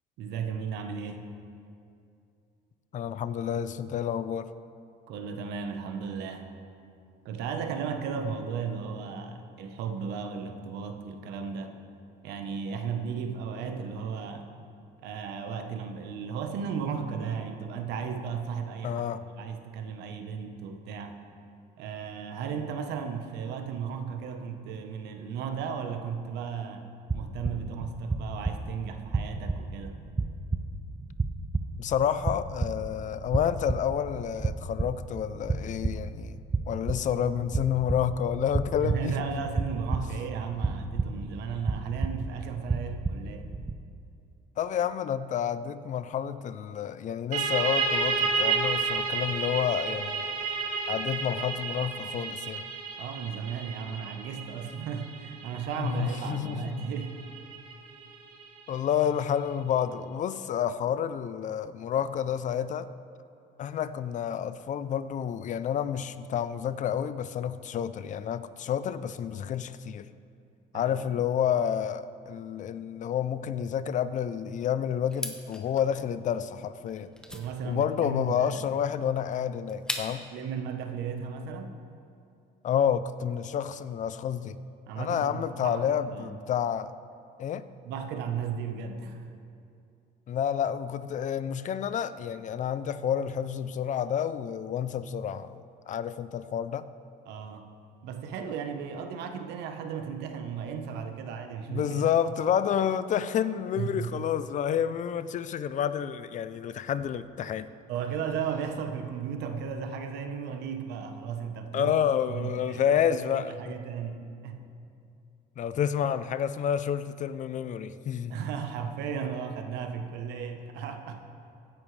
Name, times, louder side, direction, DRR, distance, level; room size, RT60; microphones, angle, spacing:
voice 1, 0.2-1.2 5.1-6.5 7.2-11.7 12.2-14.5 15.0-19.0 19.4-21.2 21.8-26.9 27.1-30.0 36.9-37.0 38.8-43.5 53.0-57.2 70.7-71.1 77.3-78.5 80.3-81.8 84.9-86.3 87.8-89.3 97.3-97.7 98.0-102.1 103.8-104.2 107.9-111.9 112.3-112.8 113.1-114.7 118.3-121.2, right 6 dB, 85° right, 6 dB, 1.0 m, -35 dB
voice 2, 2.9-4.5 18.8-19.2 31.8-36.4 36.7-39.4 44.6-50.3 50.9-52.6 55.8-56.8 58.7-62.9 63.6-70.1 70.7-77.1 77.6-80.3 82.6-84.6 85.0-86.9 87.4-87.6 90.3-95.6 95.9-96.9 101.7-107.7 111.7-113.6 115.6-118.4, left 9 dB, 45° left, 14 dB, 0.5 m, -29 dB
sound 1, 27.1-43.7, right 3 dB, 15° right, 0.5 m, -32 dB
sound 2, 47.3-58.7, right 5 dB, 50° right, 3.0 m, -31 dB
sound 3, 75.1-80.4, left 1 dB, 5° left, 1.0 m, -40 dB
16.0 x 10.5 x 3.3 m, 2.5 s
cardioid pair, 110°, 17 cm